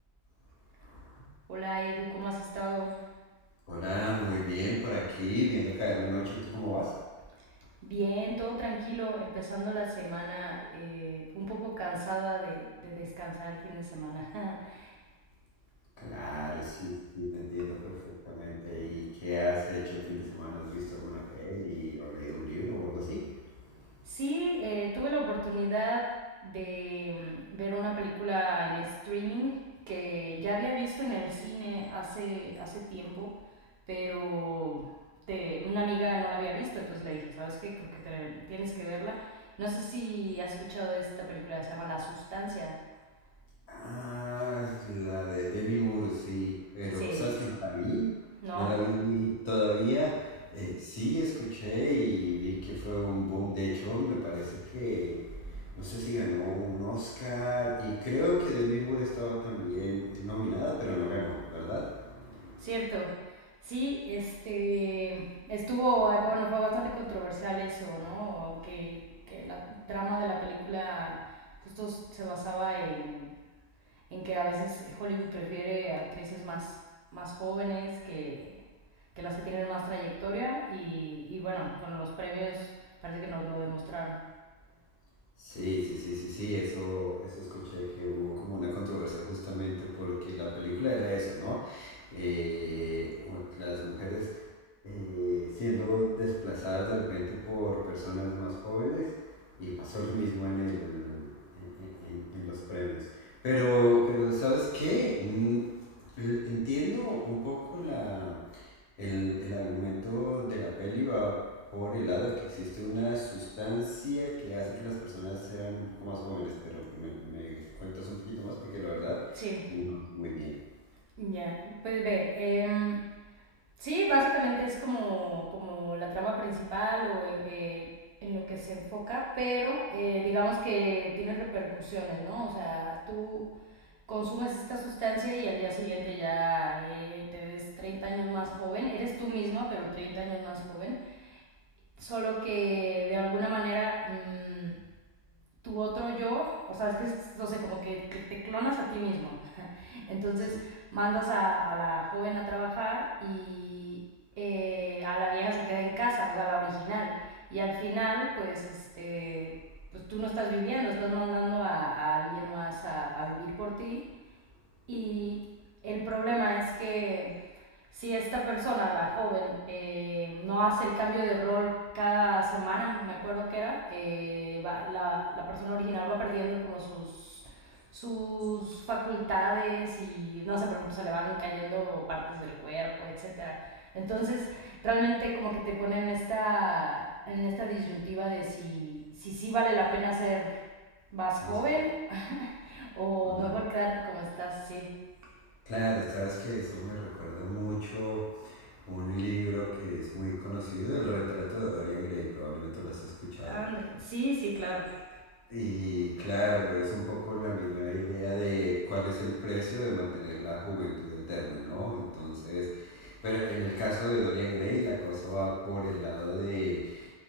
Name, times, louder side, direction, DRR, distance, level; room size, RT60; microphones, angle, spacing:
voice 1, 0.8-1.2 3.7-7.0 16.0-24.1 43.7-48.1 48.5-62.7 69.6-69.7 85.4-94.5 94.8-108.7 109.0-119.4 119.7-120.6 150.5-150.6 191.4-191.8 193.2-193.5 195.7-203.6 205.5-217.1, equal, 80° left, -5 dB, 0.9 m, -33 dB
voice 2, 1.5-3.1 7.8-14.9 24.1-26.2 26.4-33.3 33.9-34.9 35.3-42.8 47.0-47.3 48.4-48.7 62.6-73.4 74.1-76.8 77.1-78.6 79.2-82.7 83.0-84.2 119.4-119.7 121.2-123.0 123.8-133.6 134.1-141.4 142.0-144.9 145.6-154.1 154.4-159.6 159.9-164.0 164.9-165.5 165.8-167.4 167.9-190.6 191.1-195.0 203.4-204.9, right 2 dB, 70° right, -3 dB, 0.7 m, -33 dB
2.3 x 2.2 x 2.8 m, 1.2 s
omnidirectional pair, 1.1 m